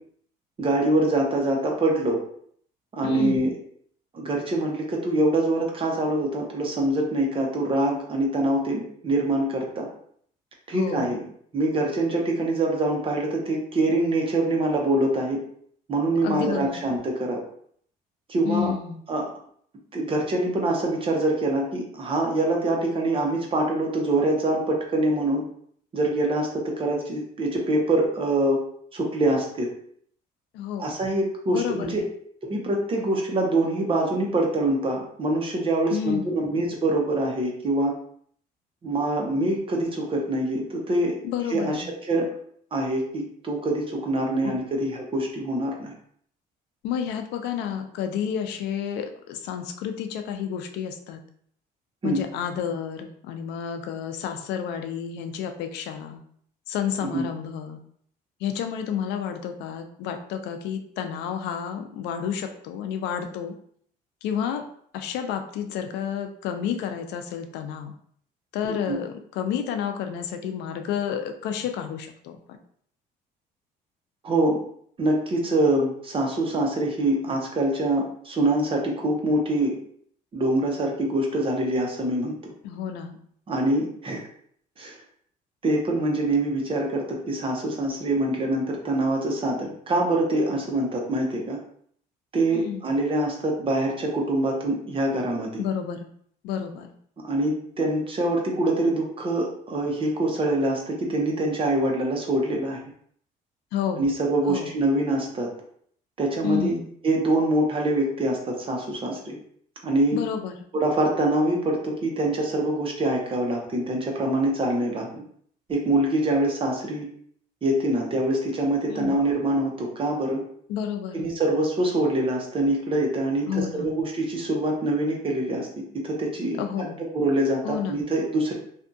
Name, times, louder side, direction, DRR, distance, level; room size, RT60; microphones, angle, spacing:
voice 1, 0.6-2.2 2.9-3.5 4.1-9.9 10.7-11.2 11.5-15.4 15.9-17.4 18.3-18.7 19.1-19.2 19.9-25.4 25.9-28.6 28.9-29.7 30.8-32.0 32.4-37.9 38.8-41.2 41.5-42.3 42.7-45.9 52.0-52.2 57.1-57.2 68.9-69.0 74.2-74.6 75.0-79.7 80.3-82.3 83.5-84.2 84.8-85.0 85.6-91.6 92.3-95.6 97.2-102.8 104.0-105.5 106.2-106.8 107.0-109.4 109.8-110.2 110.7-115.2 115.7-117.1 117.6-120.4 121.1-125.7 126.0-128.5, right 1 dB, 30° right, 0 dB, 0.7 m, -24 dB
voice 2, 3.0-3.4 10.7-11.1 16.2-16.8 18.4-19.0 30.5-31.0 31.5-32.1 35.9-36.4 41.2-41.9 44.4-44.5 46.8-51.2 52.0-56.2 56.7-57.8 58.4-63.5 64.2-64.6 64.9-67.9 68.5-72.4 82.6-83.2 92.5-92.9 95.6-96.0 96.4-96.9 103.7-104.1 104.5-104.7 106.4-106.9 110.1-110.6 118.9-119.2 120.7-121.3 123.5-123.9 126.6-127.1 127.6-128.0, left 8 dB, 85° left, 6 dB, 0.4 m, -30 dB
2.6 x 2.2 x 2.5 m, 0.62 s
cardioid pair, 110°, 17 cm